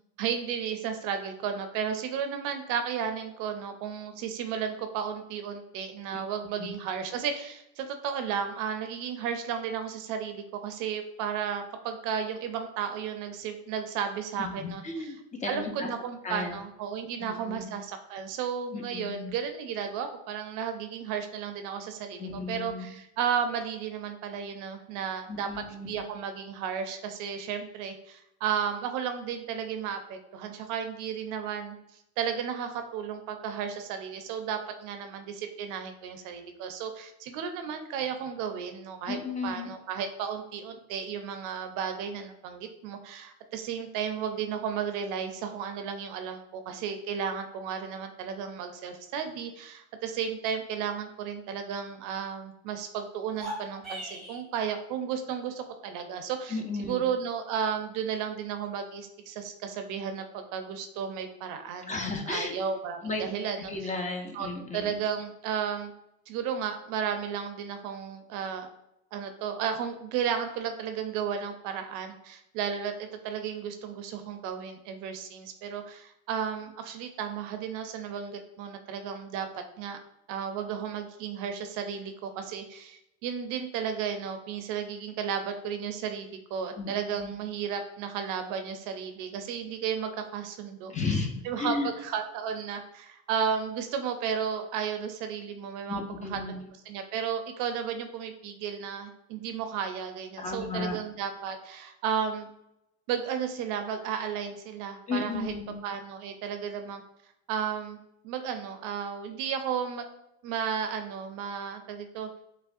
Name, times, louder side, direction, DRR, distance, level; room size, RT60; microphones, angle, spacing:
voice 1, 0.2-15.1 15.5-25.5 25.8-39.2 39.4-63.9 64.3-64.5 64.7-65.9 66.3-68.7 69.1-79.5 79.8-80.0 80.3-91.0 91.4-96.0 96.3-96.4 96.9-102.5 103.1-105.5 105.8-107.0 107.5-108.0 108.2-110.0 110.4-112.3, right 7 dB, 60° right, 7 dB, 0.6 m, -33 dB
voice 2, 14.4-15.9 16.2-16.6 17.2-17.7 18.7-19.3 22.2-22.9 25.3-26.0 39.1-39.7 56.5-57.1 61.9-62.5 63.0-63.3 63.6-65.0 86.8-87.3 90.9-91.9 95.9-96.6 100.4-101.0 105.1-105.8, left 3 dB, 20° left, 3 dB, 0.5 m, -34 dB
sound 1, 53.3-54.4, equal, ahead, 0.9 m, -38 dB
4.7 x 2.2 x 2.6 m, 0.82 s
supercardioid pair, 90°, 34 cm